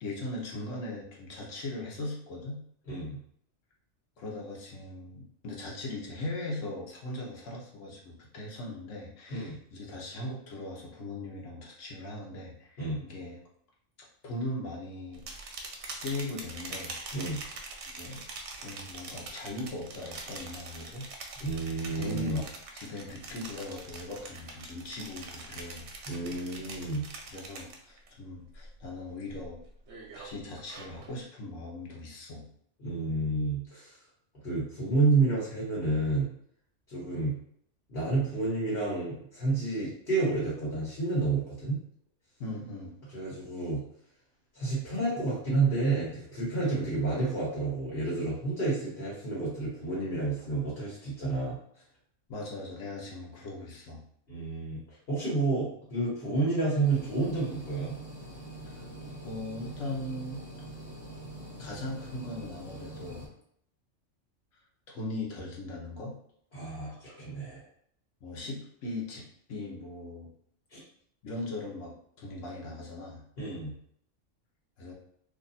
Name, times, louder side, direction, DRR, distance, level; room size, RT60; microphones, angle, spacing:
voice 1, 0.0-2.6 4.2-13.4 14.0-15.3 15.8-17.0 18.0-18.2 18.6-21.1 21.9-25.9 27.3-29.6 30.1-32.5 42.4-43.0 46.7-46.9 52.3-54.0 58.6-58.9 59.2-60.5 61.6-63.3 64.5-66.2 68.2-70.3 71.2-73.2 74.8-74.9, left 2 dB, 80° left, -2 dB, 1.2 m, -39 dB
voice 2, 2.9-3.2 9.3-9.5 12.8-13.0 17.1-17.4 21.4-22.4 26.0-27.1 32.8-33.9 34.4-36.3 36.9-37.4 37.9-41.8 43.1-43.8 44.5-51.6 54.3-54.8 55.1-57.9 66.5-67.6 70.7-70.8 73.4-73.7, right 3 dB, 50° left, -7 dB, 1.5 m, -30 dB
sound 1, 15.1-28.1 28.4-28.9 29.3-31.2, right 3 dB, 65° right, 0.9 m, -44 dB
sound 2, 56.8-63.3, right 1 dB, 35° left, 1.4 m, -44 dB
2.8 x 2.4 x 3.9 m, 0.68 s
omnidirectional pair, 1.3 m